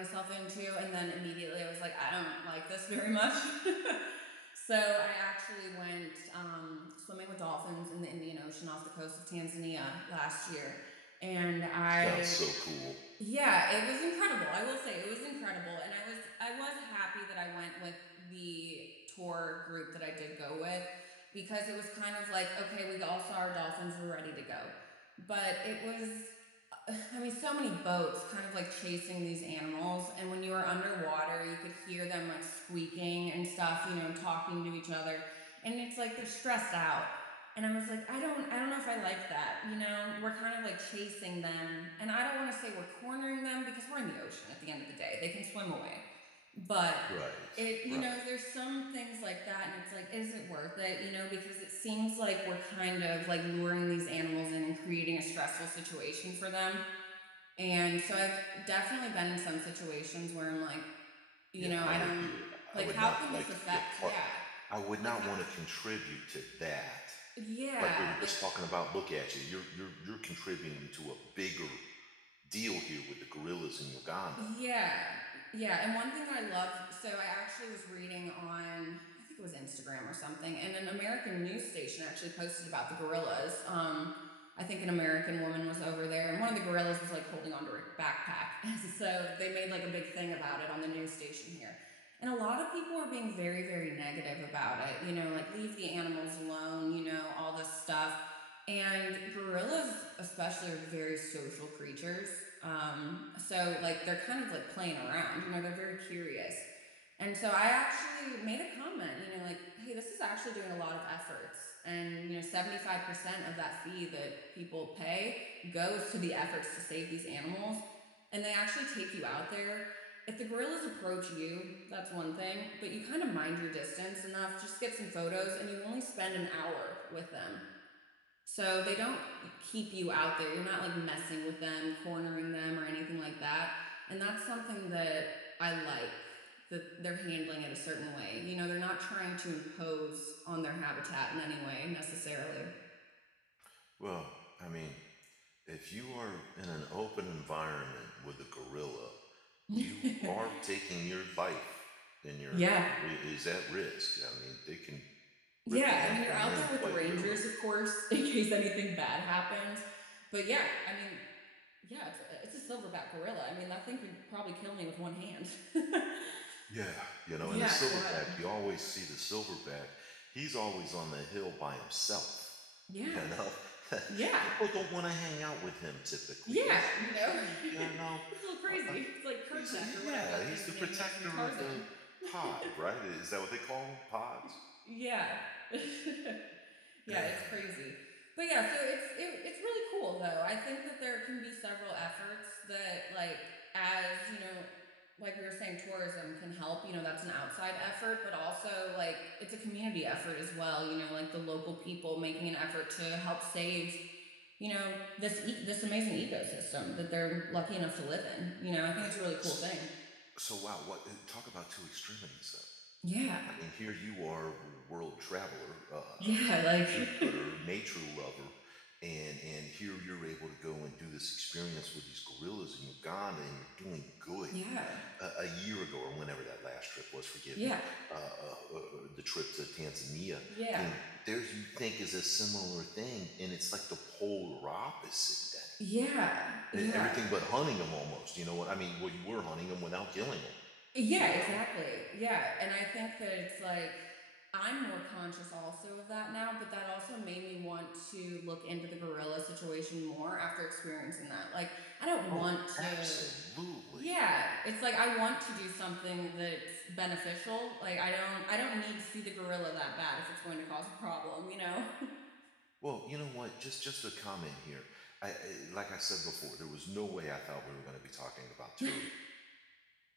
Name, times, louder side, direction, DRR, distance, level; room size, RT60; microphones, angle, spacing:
voice 1, 0.0-12.3 13.2-18.8 19.2-24.7 25.2-26.2 26.9-37.1 37.6-46.0 46.6-47.0 47.6-56.8 57.6-60.8 61.5-62.4 62.7-64.4 65.0-65.3 67.4-68.3 74.4-75.2 75.5-79.0 79.3-84.1 84.6-91.9 92.2-98.1 98.7-106.6 107.2-117.8 118.3-119.8 120.3-127.6 128.5-135.3 135.6-136.4 136.7-142.7 149.7-150.6 152.5-152.9 155.7-161.2 161.8-166.6 167.4-168.4 172.9-173.2 174.1-174.6 176.5-181.1 181.3-181.8 182.2-182.7 184.9-185.4 185.7-186.4 186.8-187.9 188.4-193.4 193.7-194.7 195.2-204.0 204.6-209.9 213.0-213.5 216.2-217.7 224.5-225.1 227.6-227.8 230.5-230.9 235.8-237.2 240.9-244.2 244.5-253.2 253.9-256.6 256.9-262.1 268.8-269.1, right 1 dB, 30° right, 1 dB, 1.0 m, -38 dB
voice 2, 11.9-13.0 47.1-48.2 61.6-64.4 64.7-67.2 67.8-72.1 72.5-74.5 143.6-144.3 144.6-145.0 145.7-149.5 149.8-151.8 152.2-152.6 153.0-155.0 155.7-157.5 166.5-172.6 173.1-179.0 179.5-181.8 182.2-184.6 187.1-187.8 209.0-209.5 210.4-212.6 213.6-216.4 216.9-224.5 224.8-231.0 231.2-235.8 236.7-240.5 241.2-241.6 252.3-252.5 252.8-254.1 262.8-269.1, equal, 5° right, 1 dB, 0.5 m, -42 dB
16.0 x 9.9 x 2.6 m, 1.4 s
head